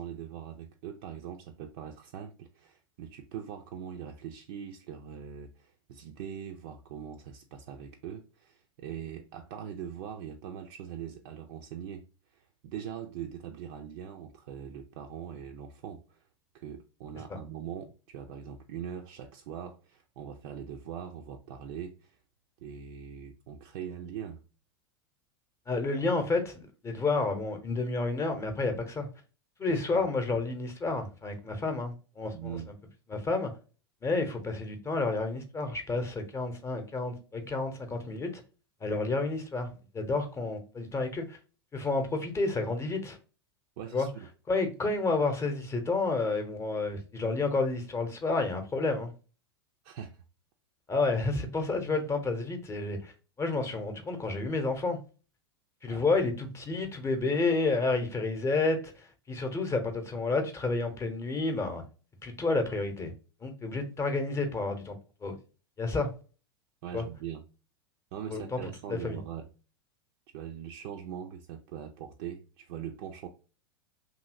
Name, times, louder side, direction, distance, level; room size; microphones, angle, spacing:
voice 1, 0.0-12.1 12.3-16.2 16.5-22.2 22.6-24.4 29.7-30.4 32.3-32.7 43.8-44.3 49.8-50.2 55.9-56.1 66.8-67.4 68.1-69.5 70.3-73.3, right 9 dB, 50° right, 0.4 m, -42 dB
voice 2, 25.7-29.1 29.6-32.6 33.1-33.5 34.0-38.4 38.8-41.4 41.7-43.2 43.9-44.1 44.5-49.1 50.9-53.1 53.4-55.0 55.8-61.8 62.2-63.1 63.4-65.0 65.2-65.4 65.8-66.1 66.9-67.0 68.3-68.6 68.9-69.2, left 3 dB, 20° left, 0.7 m, -30 dB
2.7 x 2.7 x 2.6 m
figure-of-eight pair, 90°, 13 cm